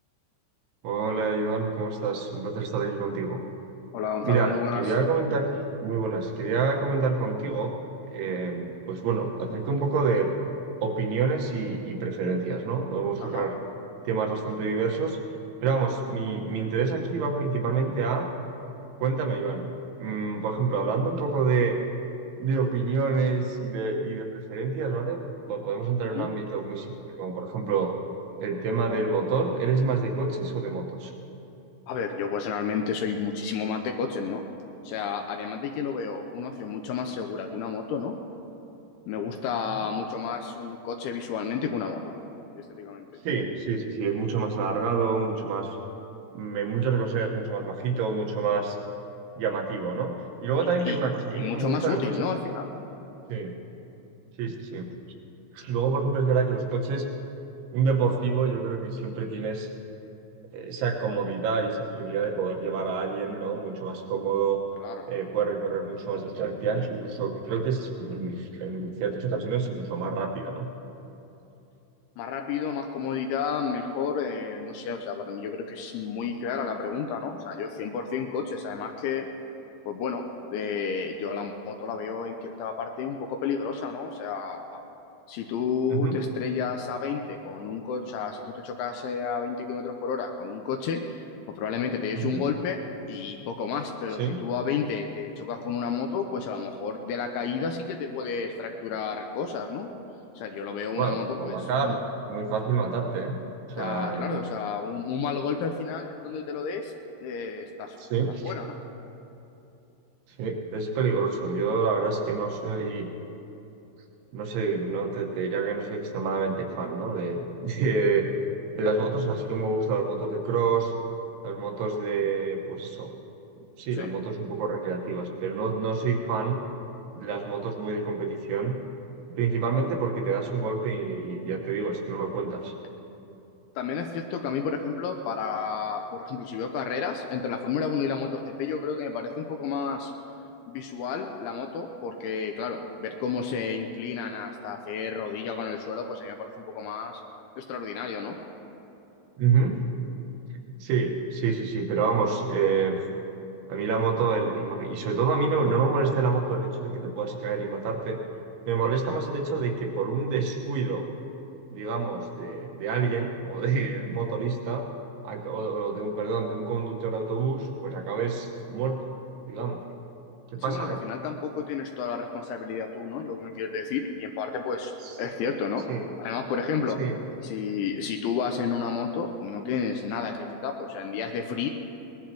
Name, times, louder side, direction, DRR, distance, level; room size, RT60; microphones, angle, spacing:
voice 1, 0.8-3.4 4.2-5.6 5.8-7.7 8.1-10.3 10.8-13.5 14.1-15.2 15.6-18.3 19.0-19.7 20.0-21.8 22.4-27.9 28.4-31.1 43.2-45.8 46.4-48.8 49.4-50.1 50.4-52.3 53.3-53.5 54.4-54.9 55.5-57.0 57.7-59.7 60.5-64.6 65.1-70.7 85.9-86.2 92.2-92.4 94.2-94.4 100.9-102.0 102.3-103.4 103.7-104.4 108.0-108.5 110.4-113.1 114.3-118.3 118.8-120.9 121.4-123.1 123.8-126.6 127.2-128.8 129.4-132.7 149.4-149.9 150.8-153.1 153.7-158.2 158.7-161.1 161.7-164.9 165.2-169.1 169.5-169.9 170.5-171.0 175.0-175.2 175.9-176.1 177.0-177.2, right 4 dB, 80° right, 0 dB, 3.7 m, -27 dB
voice 2, 3.9-4.9 13.2-13.5 26.1-26.3 31.9-34.4 34.8-38.1 39.1-42.1 42.5-43.1 50.6-51.0 51.3-52.7 64.8-65.1 72.2-79.3 79.9-84.8 85.3-92.8 93.1-99.9 100.4-102.0 103.8-106.9 107.2-108.0 108.4-108.8 124.0-124.1 133.8-140.1 140.7-147.2 147.6-148.4 170.7-175.9 176.2-177.0 177.4-181.7, left 6 dB, 85° left, 3 dB, 3.1 m, -31 dB
21.5 x 20.0 x 3.0 m, 2.9 s
omnidirectional pair, 5.5 m